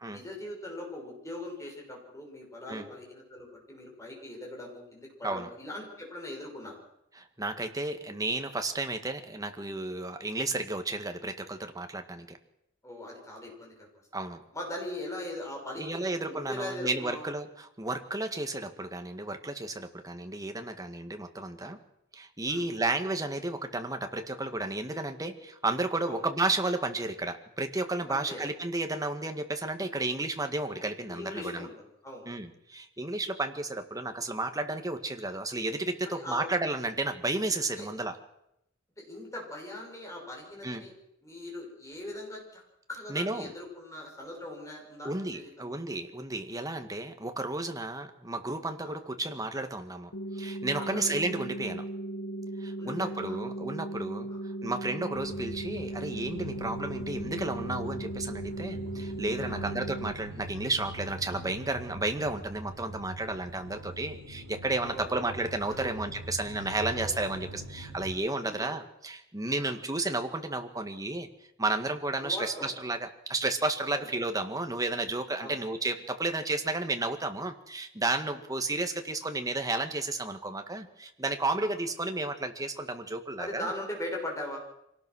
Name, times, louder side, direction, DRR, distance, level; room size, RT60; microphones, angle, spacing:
voice 1, 0.1-6.8 12.8-13.9 14.5-17.3 22.5-22.7 26.0-26.2 28.1-28.4 31.1-32.3 36.0-36.5 37.8-37.9 39.0-40.9 41.2-42.6 42.9-45.7 48.8-48.9 50.7-51.0 52.8-53.4 54.3-54.4 59.5-59.6 64.8-65.2 65.7-65.9 66.9-67.1 68.4-68.7 69.6-69.8 72.2-72.7 73.9-74.1 75.4-75.6 78.3-78.4 81.6-81.7 83.4-84.6, left 1 dB, 15° left, 0 dB, 6.5 m, -40 dB
voice 2, 7.2-12.4 14.1-14.4 15.8-21.8 22.1-31.7 32.3-38.2 40.6-40.9 43.1-43.5 45.0-51.9 52.6-54.3 54.6-71.3 71.6-83.7, right 2 dB, 20° right, 6 dB, 1.8 m, -32 dB
sound 1, 50.1-60.1, right 1 dB, 80° left, 1.7 m, -37 dB
sound 2, 55.1-68.1, right 1 dB, 70° right, 7.4 m, -43 dB
25.0 x 18.5 x 6.3 m, 0.79 s
head